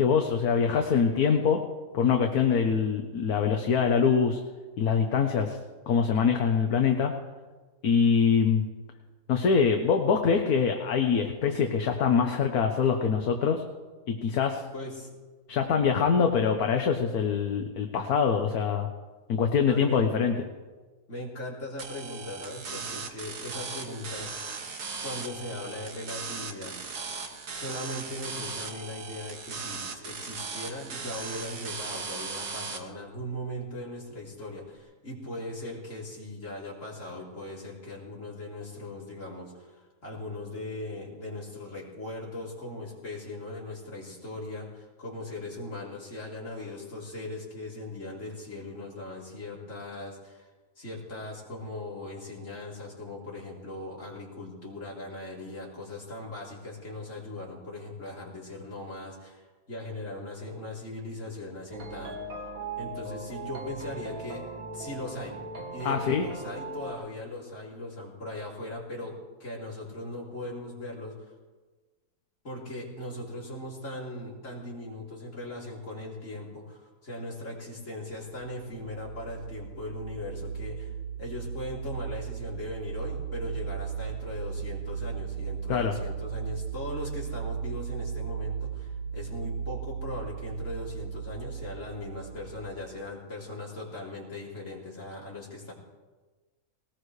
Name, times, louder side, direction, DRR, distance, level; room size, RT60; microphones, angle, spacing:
voice 1, 0.0-1.6 1.9-4.4 4.8-5.6 5.9-7.1 7.8-8.6 9.3-13.6 14.1-14.6 15.5-18.9 19.3-20.3 65.8-66.3 85.7-85.9, left 6 dB, 65° left, 4 dB, 1.5 m, -24 dB
voice 2, 2.5-2.8 14.7-15.1 19.7-20.1 21.1-24.4 25.0-26.8 27.5-50.5 50.8-62.2 62.8-64.4 64.7-65.4 65.7-71.3 72.4-80.9 81.2-95.7, left 1 dB, 45° left, -4 dB, 3.9 m, -39 dB
sound 1, 21.8-32.8, right 5 dB, 75° right, 1.9 m, -38 dB
sound 2, 61.7-66.9, right 2 dB, 60° right, 1.9 m, -39 dB
sound 3, 78.3-92.7, right 7 dB, 85° left, 1.8 m, -36 dB
20.0 x 19.5 x 3.3 m, 1.3 s
omnidirectional pair, 1.7 m